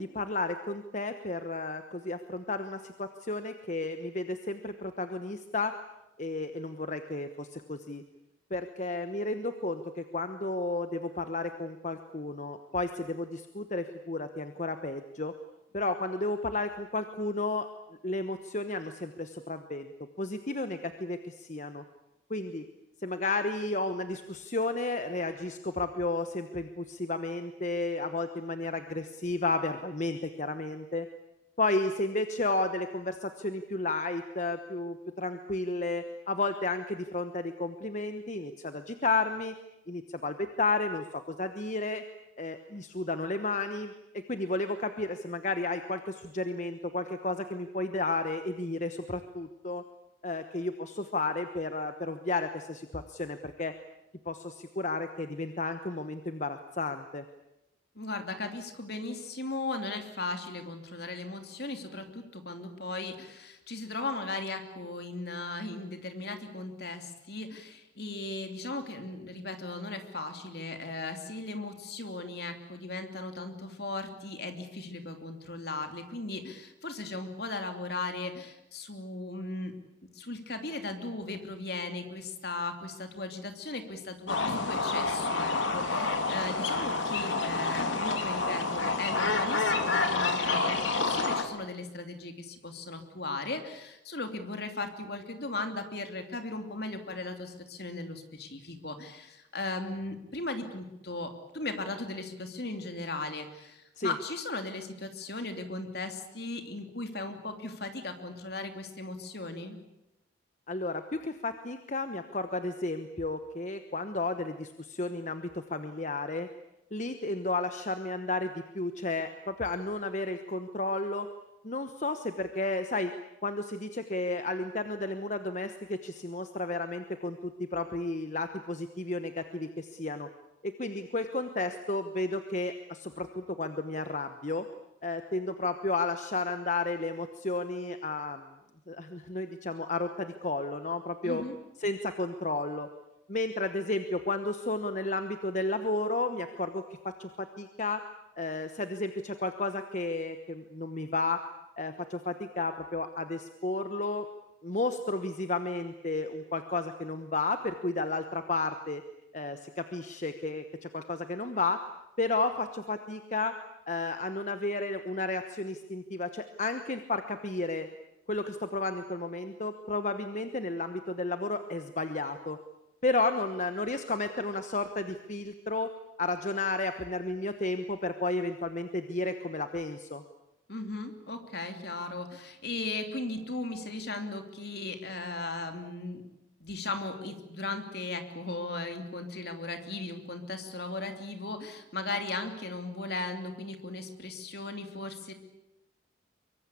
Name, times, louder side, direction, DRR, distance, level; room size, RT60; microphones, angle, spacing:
voice 1, 0.0-5.7 6.2-8.0 8.5-15.3 15.7-17.7 18.0-19.9 20.2-21.8 22.3-22.7 23.0-31.1 31.6-39.5 39.9-42.0 42.4-49.8 50.2-53.7 54.2-57.2 104.0-104.1 110.7-116.5 116.9-121.3 121.6-123.1 123.4-130.3 130.6-134.6 135.0-138.6 138.9-141.4 141.8-142.9 143.3-146.8 147.2-148.0 148.4-151.4 151.8-154.3 154.6-159.0 159.3-161.8 162.2-163.5 163.9-167.9 168.3-172.6 173.0-175.9 176.2-180.2, left 2 dB, 40° left, 9 dB, 1.1 m, -32 dB
voice 2, 57.9-79.7 80.1-109.8 141.2-141.6 180.7-186.2 186.6-195.3, left 3 dB, 55° left, 6 dB, 3.0 m, -37 dB
sound 1, 84.3-91.4, left 3 dB, 80° left, 2.8 m, -28 dB
24.5 x 23.5 x 8.5 m, 0.92 s
head